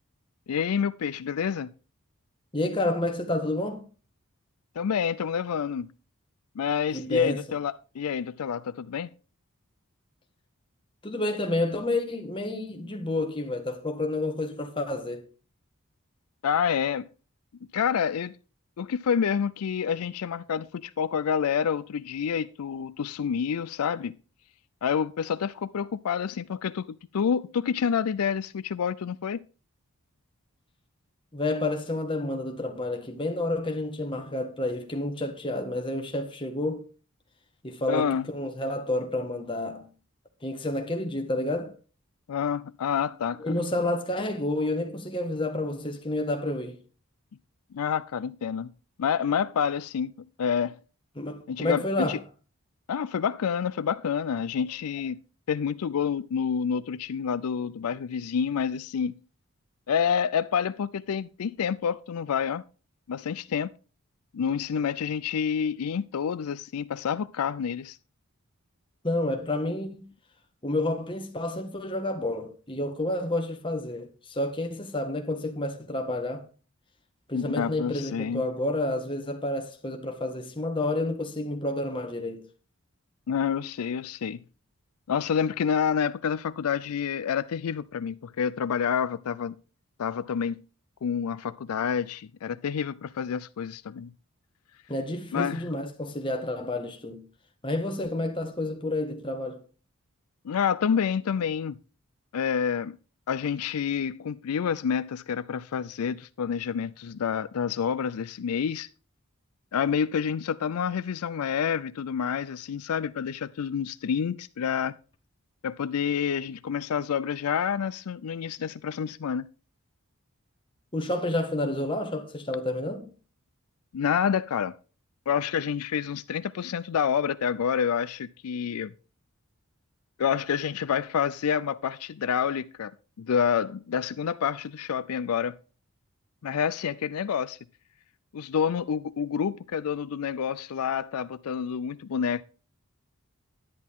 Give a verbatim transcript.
E aí, meu peixe, beleza? E aí, cara, como é que você tá? Tudo bom? Também, estamos levando. Que Mas e aí, do teu benção. la... e aí, do teu lado, tá tudo bem? Tudo bem também. Eu tô meio, meio de boa aqui, velho. Tava procurando alguma coisa pra fazer. Ah, é. Cara, eu... o que foi mesmo que a gente tinha marcado futebol com a galera outro dia e tu, tu sumiu, sabe? Aí o pessoal até ficou preocupado, assim, porque tu, tu, tu que tinha dado ideia desse futebol e tu não foi? Velho, parece ser uma demanda do trabalho aqui, bem na hora que a gente tinha marcado pra ir. Fiquei muito chateado, mas aí o chefe chegou e falou que Ah, tem uns relatórios pra mandar. Tinha que ser naquele dia, tá ligado? ah, ah, tá, E meu cara. celular descarregou e eu nem consegui avisar pra vocês que não ia dar pra eu ir. Ah, cara, entendo. Mas, mas é palha, assim, é... Como é como é que foi Antiga... lá? anti- Ah, foi bacana, foi bacana. A gente fez muito gol no, no outro time lá do, do bairro vizinho, mas assim, é, é palha porque tem, tem tempo, ó, que tu não vai, ó. Bastante tempo. No ensino médio a gente ia em todos, assim, passava o carro neles. Não, é pra mim. O meu hobby principal sempre foi jogar bola. E é o que eu mais gosto de fazer. Só que aí você sabe, né? Quando você começa a trabalhar, principalmente Ah, na não empresa que eu tô sei. agora, às vezes aparecem as coisas para fazer em cima da hora e eu não consigo me programar direito. Não, eu sei, eu sei. Nossa, eu lembro que na, na época da faculdade era terrível pra mim, porque eu trabalhava, tava, tava também com a faculdade, era terrível pra fazer as coisas também. É difícil Mas demais conciliar trabalho e estudo. Mas e você, como é que tá as coisas por aí de trabalho? Ah, também, também. É, a gente cumpriu as metas que era para fazer dos planejamentos da- das obras desse mês. Aí meio que a gente só tá numa revisão leve e tudo mais, assim, sabe? Para deixar tudo nos trinks, para para poder a gente começar as obras já nessa- no início dessa próxima semana. O shopping já finalizou lá? O shopping que você estava terminando? Nada, cara. Eu acho que a gente fez uns trinta por cento da obra até agora. Eu acho que Eu acho que a gente vai fazer uma parte hidráulica da, da segunda parte do shopping agora. Mas é assim, aquele negócio. Os donos, o, o grupo que é dono do negócio lá tá botando muito boneco.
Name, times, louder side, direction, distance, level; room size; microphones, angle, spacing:
voice 1, 0.5-1.7 4.8-5.9 6.6-9.1 16.4-17.1 17.7-18.3 18.8-24.2 24.8-26.9 27.1-29.4 37.9-38.2 42.3-43.4 47.7-48.7 49.0-50.8 51.5-52.2 52.9-55.2 55.5-59.1 59.9-62.6 63.1-63.7 64.3-68.0 77.3-78.4 83.3-84.4 85.1-89.6 90.0-90.6 91.0-94.1 95.3-95.7 100.4-101.8 102.3-103.0 103.3-108.9 109.7-114.9 115.6-119.5 123.9-124.7 125.3-128.9 130.2-132.9 133.2-135.6 136.4-137.6 138.3-142.4, left 7 dB, 80° left, 0.4 m, -28 dB
voice 2, 2.5-3.8 6.9-7.4 11.0-15.2 31.3-36.9 37.6-39.9 40.4-41.7 43.4-46.8 51.2-52.2 69.0-70.0 70.6-76.5 77.3-82.4 94.9-97.2 97.6-99.6 120.9-123.0, left 1 dB, 20° left, 1.6 m, -29 dB
10.5 x 10.5 x 3.6 m
head